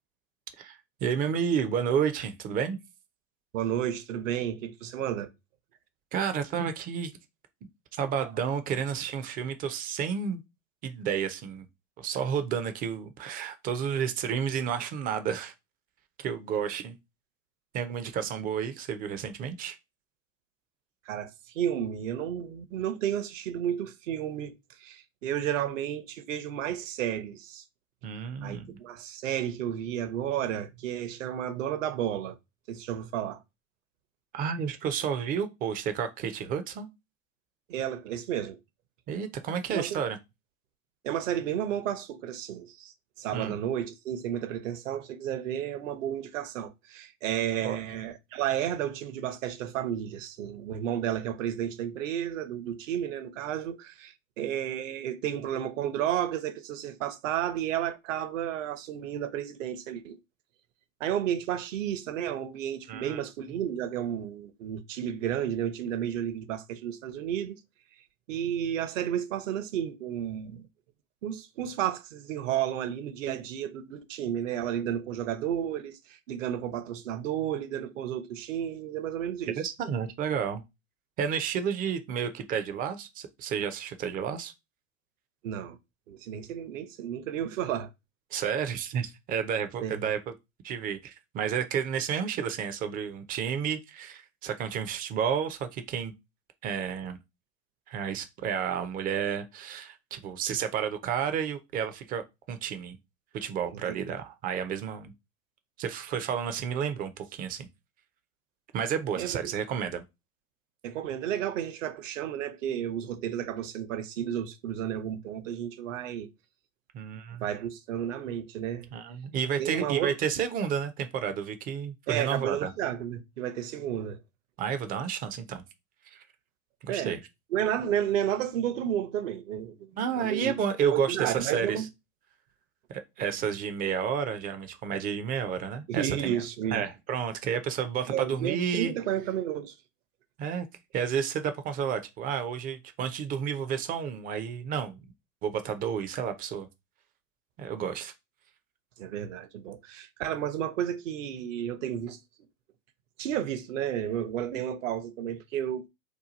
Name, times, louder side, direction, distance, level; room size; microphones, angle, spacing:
voice 1, 0.6-2.8 6.1-7.1 7.9-10.4 10.8-11.6 12.0-15.5 16.2-17.0 17.7-19.8 28.0-28.8 34.3-36.9 39.1-40.2 43.3-43.6 47.6-47.8 62.9-63.2 79.6-80.6 81.2-84.5 88.3-90.2 90.6-96.1 96.6-97.2 97.9-102.2 102.5-103.0 103.3-105.1 105.8-107.7 108.7-110.0 116.9-117.4 118.9-122.7 124.6-125.6 126.1-126.2 126.8-127.2 130.0-131.8 132.9-136.4 136.7-138.9 140.4-140.7 140.9-145.0 145.4-146.7 147.6-148.1, right 7 dB, 25° right, 0.3 m, -31 dB
voice 2, 3.5-5.3 8.1-8.3 21.1-21.3 21.5-27.6 28.4-32.4 32.7-33.4 37.7-38.6 39.7-40.0 41.0-60.2 61.0-67.6 68.3-70.7 71.2-79.6 85.4-85.8 86.1-87.9 89.8-90.0 103.7-104.1 109.2-109.5 110.8-116.3 117.4-118.9 119.6-120.2 122.1-124.2 126.9-127.2 127.5-130.5 130.9-131.9 135.9-136.8 138.1-139.7 149.0-152.2 153.2-155.8, right 10 dB, 70° right, 0.7 m, -32 dB
2.9 x 2.2 x 3.8 m
hypercardioid pair, 95°, 40 cm